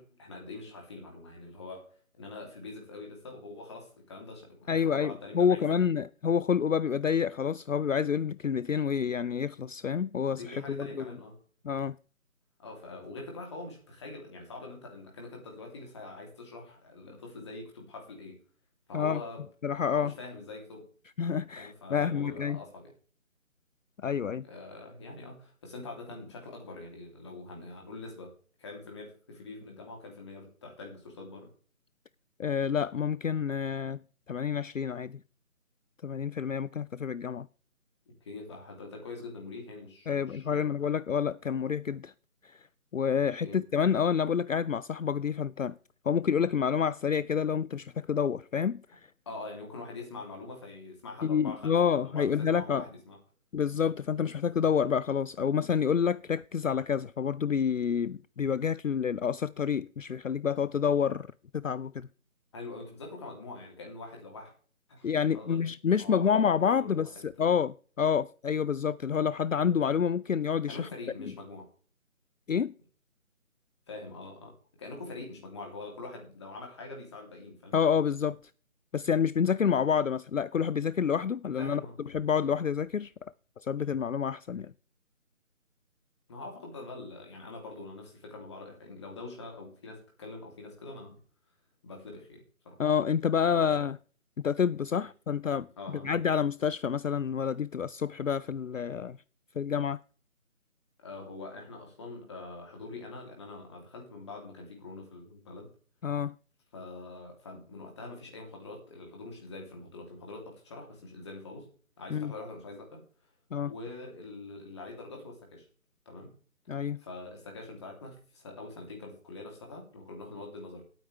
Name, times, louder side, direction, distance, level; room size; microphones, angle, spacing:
voice 1, 0.0-1.9 2.2-5.8 10.2-11.4 12.6-18.4 18.9-19.4 19.9-20.9 21.6-22.9 24.5-28.3 28.6-31.5 38.2-40.9 43.4-43.6 49.2-53.2 62.5-64.5 64.9-65.1 65.3-65.6 66.0-67.6 70.7-71.7 73.9-77.8 81.6-82.1 86.3-91.2 91.8-92.8 93.5-93.8 94.9-95.0 95.8-96.1 101.0-105.7 106.7-111.7 112.0-113.0 113.6-115.6 116.0-116.3 117.0-120.8, left 3 dB, 20° left, 3.0 m, -44 dB
voice 2, 4.7-11.1 11.6-12.0 18.9-19.2 19.6-20.1 21.2-22.6 24.0-24.5 32.4-34.0 34.3-35.2 36.0-37.5 40.1-42.1 42.4-42.7 42.9-45.8 46.1-49.1 51.2-52.8 53.5-61.3 61.5-62.1 65.0-70.9 72.5-72.7 77.7-78.4 78.9-83.1 83.6-84.7 92.8-94.0 94.4-95.7 96.0-99.2 99.6-100.0 106.0-106.3 112.1-112.3 113.5-113.7 116.7-117.0, left 7 dB, 65° left, 0.5 m, -28 dB
17.0 x 9.1 x 3.4 m
figure-of-eight pair, 160°, 42 cm